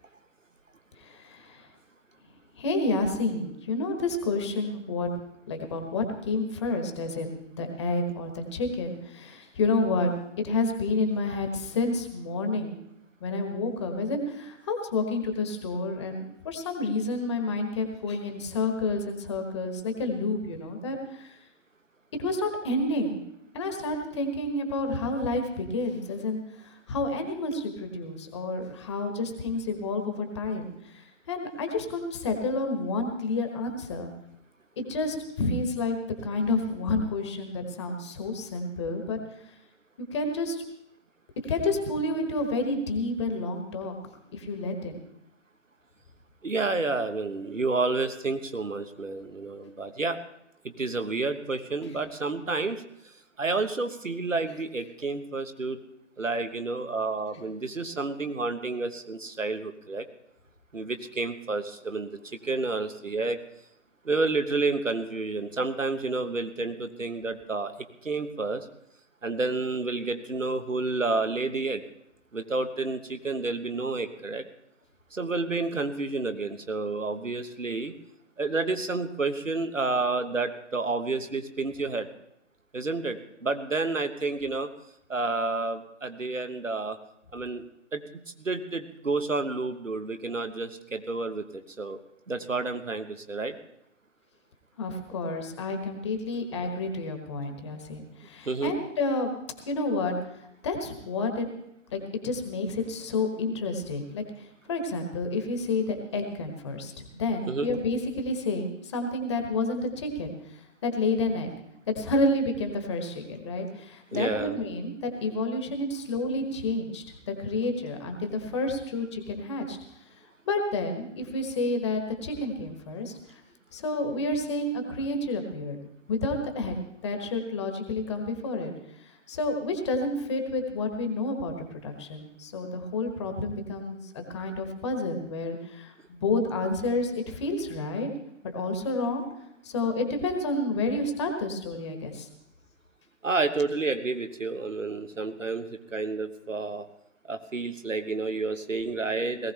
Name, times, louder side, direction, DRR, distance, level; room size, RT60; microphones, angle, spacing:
voice 1, 1.0-1.6 2.6-5.1 5.5-12.8 13.2-21.3 22.2-23.2 23.5-26.4 26.9-34.1 34.8-39.2 40.1-40.6 41.5-43.9 44.3-45.0 94.8-99.3 99.7-100.1 100.6-101.5 101.9-104.2 104.7-110.3 110.8-111.5 112.0-119.8 120.5-123.1 123.7-125.8 126.1-126.7 127.0-128.7 129.3-138.1 138.5-139.2 139.6-142.3, left 2 dB, 25° left, 5 dB, 1.3 m, -29 dB
voice 2, 46.4-50.2 50.6-52.8 53.4-55.8 56.2-60.0 60.7-62.2 62.4-63.4 64.0-67.7 68.0-68.6 69.2-71.8 72.3-74.4 75.1-77.9 78.4-82.1 82.7-84.7 85.1-87.0 87.3-87.6 87.9-92.0 92.3-93.5 98.5-98.7 107.5-107.7 114.1-114.6 143.2-145.6 145.9-146.8 147.3-149.5, right 3 dB, 80° right, 8 dB, 1.3 m, -30 dB
18.5 x 15.0 x 3.3 m, 0.78 s
figure-of-eight pair, 145°, 37 cm